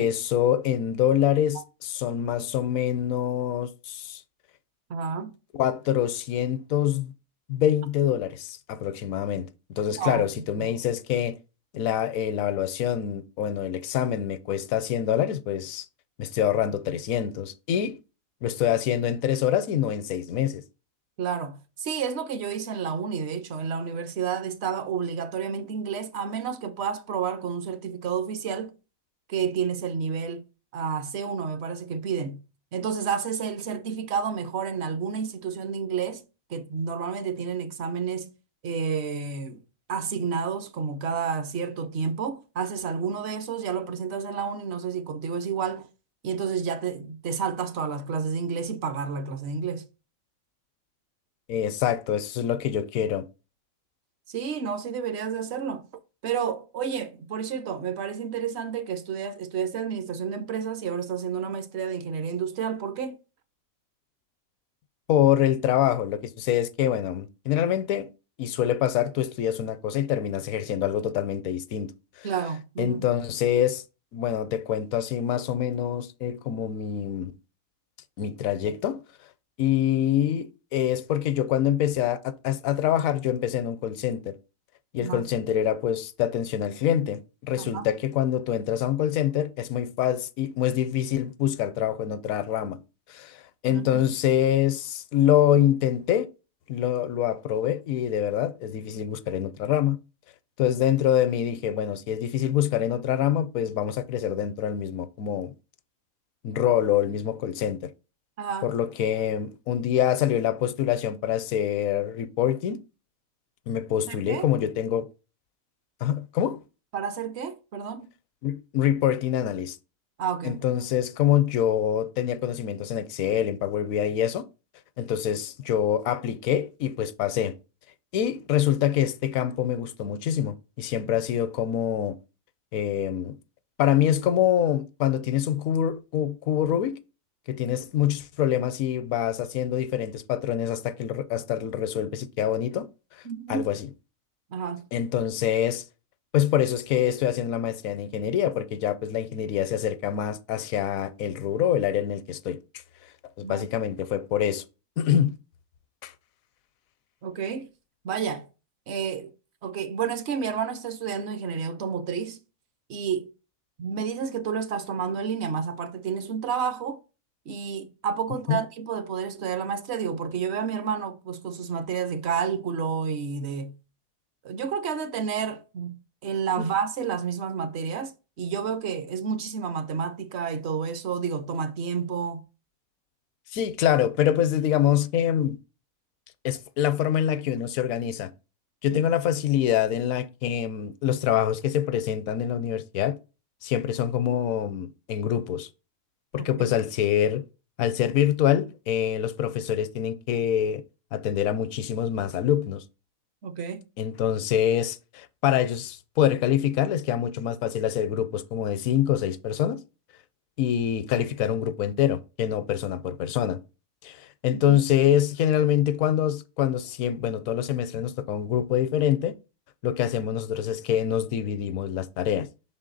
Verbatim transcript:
Eso en dólares son más o menos Ajá. cuatrocientos veinte dólares aproximadamente. Entonces, claro, si tú me dices que la, eh, la evaluación, bueno, el examen me cuesta cien dólares, pues me estoy ahorrando trescientos y lo estoy haciendo en tres horas y no en seis meses. Claro, sí, es lo que yo hice en la uni, de hecho, en la universidad estaba obligatoriamente inglés, a menos que puedas probar con un certificado oficial que tienes el nivel a C uno, me parece que piden. Entonces haces el certificado mejor en alguna institución de inglés, que normalmente tienen exámenes eh, asignados como cada cierto tiempo, haces alguno de esos, ya lo presentas en la uni, no sé si contigo es igual, y entonces ya te, te saltas todas las clases de inglés y pagar la clase de inglés. Exacto, eso es lo que yo quiero. Sí, no, sí deberías de hacerlo. Pero, oye, por cierto, me parece interesante que estudias, estudiaste administración de empresas y ahora estás haciendo una maestría de ingeniería industrial. ¿Por qué? Por el trabajo, lo que sucede es que, bueno, generalmente, y suele pasar, tú estudias una cosa y terminas ejerciendo algo totalmente distinto. Claro. Ujú. Entonces, bueno, te cuento así más o menos eh, como mi, mi trayecto. Y es porque yo cuando empecé a, a- a trabajar, yo empecé en un call center. Y el call Ajá, center era pues de atención al cliente. ajá, Resulta que cuando tú entras a un call center es muy fácil y muy difícil buscar trabajo en otra rama. ujú, Entonces lo intenté, lo, lo aprobé y de verdad es difícil buscar en otra rama. Entonces dentro de mí dije, bueno, si es difícil buscar en otra rama, pues vamos a crecer dentro del mismo como rol o el mismo call center. Por ajá, lo que un día salió la postulación para hacer reporting, me ¿para postulé qué? como yo tengo, ajá, ¿cómo? ¿Para hacer qué? Perdón. Re- Reporting Analyst. Ah, ok. Entonces, como yo tenía conocimientos en Excel, en Power B I y eso, entonces yo apliqué y pues pasé. Y resulta que este campo me gustó muchísimo y siempre ha sido como, em, para mí es como cuando tienes un cubo, cu- cubo Rubik, que tienes muchos problemas y vas haciendo diferentes patrones hasta que lo, re- hasta lo resuelves y queda bonito, algo Ujú. así. Ajá, Entonces, pues por eso es que estoy haciendo la maestría en ingeniería, porque ya pues la ingeniería se acerca más hacia el rubro o el área en el que estoy. Pues ajá. básicamente fue por eso. Ok, vaya. Eh, ok, bueno, es que mi hermano está estudiando ingeniería automotriz y me dices que tú lo estás tomando en línea, más aparte tienes un trabajo y ¿a poco te da Ujú. tiempo de poder estudiar la maestría? Digo, porque yo veo a mi hermano pues con sus materias de cálculo y de... Yo creo que ha de tener en la base las mismas materias y yo veo que es muchísima matemática y todo eso, digo, toma tiempo. Sí, claro, pero pues digamos que mm, es la forma en la que uno se organiza. Yo tengo la facilidad en la que mm, los trabajos que se presentan en la universidad siempre son como mm, en grupos, porque Ok, pues al ser, al ser virtual, eh, los profesores tienen que atender a muchísimos más alumnos. ok, Entonces, para ellos poder calificar, les queda mucho más fácil hacer grupos como de cinco o seis personas y calificar un grupo entero, que no persona por persona. Entonces, generalmente cuando, cuando siempre, bueno, todos los semestres nos toca un grupo diferente, lo que hacemos nosotros es que nos dividimos las tareas.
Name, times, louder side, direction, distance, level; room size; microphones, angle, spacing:
voice 1, 0.0-4.2 5.5-7.1 7.5-11.4 11.7-15.9 16.2-18.0 18.4-20.6 51.5-53.2 65.1-68.1 68.4-71.9 72.2-72.3 72.8-73.8 74.1-77.3 78.2-79.0 79.6-84.3 84.9-92.8 93.1-96.3 96.7-100.0 100.6-105.5 106.4-107.9 108.6-112.8 113.7-115.1 116.0-116.6 118.4-119.8 120.4-124.5 125.0-127.5 128.1-132.1 132.7-133.4 133.8-137.0 137.5-142.9 143.5-143.9 144.9-145.8 146.3-152.6 153.4-154.6 155.0-155.3 156.0-156.1 168.5-168.6 176.6-176.7 183.5-185.6 186.4-188.3 188.8-193.2 193.6-195.7 196.3-197.4 197.8-200.8 201.1-202.8 204.0-209.8 210.6-213.6 214.0-219.3 219.8-222.5, left 10 dB, 75° left, 1.0 m, -25 dB
voice 2, 4.9-5.3 10.0-10.7 21.2-28.7 29.3-30.4 30.7-32.4 32.7-36.2 36.5-38.3 38.6-39.6 39.9-45.9 46.2-49.8 54.3-55.9 56.2-63.2 72.2-73.1 85.0-85.3 87.6-87.9 93.7-94.0 108.4-108.7 114.0-114.5 116.9-118.1 120.2-120.6 143.2-143.7 144.5-144.9 153.4-153.7 157.2-157.7 158.0-158.5 158.9-159.3 159.6-162.4 162.9-163.3 163.8-167.0 167.5-173.7 174.4-182.4 188.9-189.0 196.4-196.7 203.4-203.9 214.5-214.8, right 6 dB, 60° right, 0.9 m, -30 dB
6.1 x 4.0 x 3.8 m
omnidirectional pair, 1.5 m